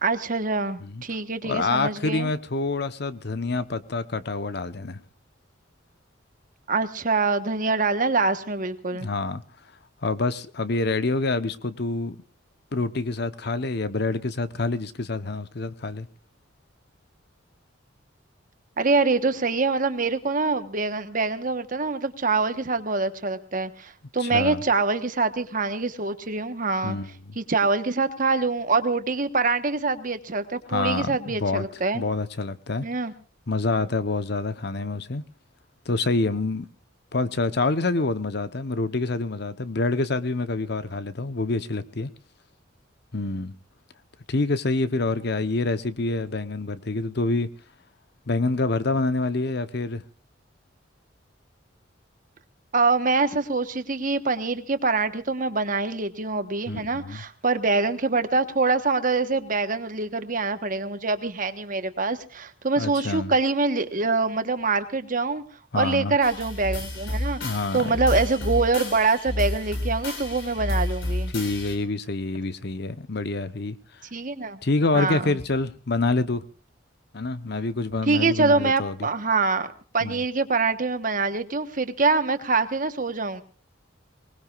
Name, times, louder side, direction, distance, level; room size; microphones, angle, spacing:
voice 1, 0.0-2.3 6.7-9.1 18.8-27.0 27.3-32.0 32.8-33.1 52.7-65.4 65.7-71.3 74.1-74.6 74.9-75.4 78.1-79.7 79.9-83.4, right 3 dB, 45° right, 1.2 m, -25 dB
voice 2, 1.4-5.0 8.9-9.4 10.0-12.2 12.7-16.1 24.2-24.6 26.8-27.3 30.7-31.6 31.9-32.9 33.5-35.2 35.9-36.7 37.1-42.1 43.1-43.5 44.3-47.5 48.3-50.0 56.7-57.2 62.8-63.3 65.7-66.2 67.4-67.9 71.3-73.8 74.6-76.4 77.1-79.0 80.0-80.2, left 3 dB, 55° left, 0.9 m, -27 dB
sound 1, 66.2-71.7, left 1 dB, 80° left, 3.7 m, -30 dB
24.5 x 19.5 x 2.5 m
head